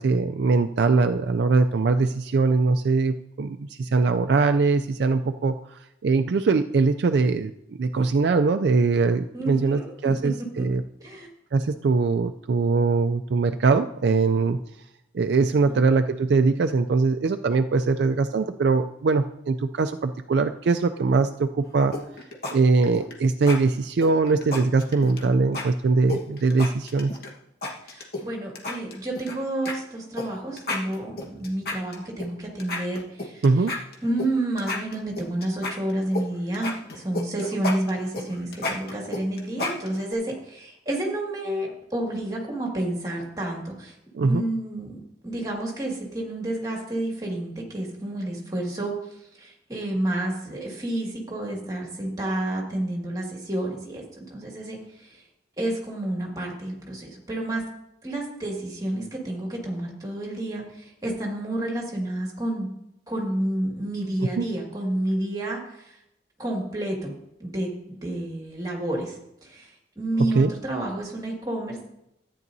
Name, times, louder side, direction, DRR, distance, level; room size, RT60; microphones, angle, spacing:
voice 1, 0.0-7.5 7.8-10.8 11.5-14.6 15.1-21.9 22.5-27.1 33.4-33.7 44.1-44.4 64.4-64.5 70.3-70.5, right 4 dB, 65° right, 8 dB, 0.4 m, -22 dB
voice 2, 9.3-10.1 10.6-10.7 11.0-11.3 15.4-15.8 27.8-33.4 34.0-48.9 49.3-55.2 55.6-57.7 58.0-62.7 63.1-66.0 66.4-67.1 67.4-71.9, right 1 dB, 20° right, -1 dB, 2.0 m, -30 dB
sound 1, 21.9-22.5 22.8-23.1 23.5-23.6 24.0-25.2 25.5-25.7 26.1-27.3 27.6-28.2 28.6-29.3 29.7-29.8 30.2-30.3 30.6-32.3 32.6-34.3 34.6-36.3 36.5-40.1, left 2 dB, 55° left, 1.4 m, -31 dB
13.5 x 9.3 x 2.7 m, 0.81 s
head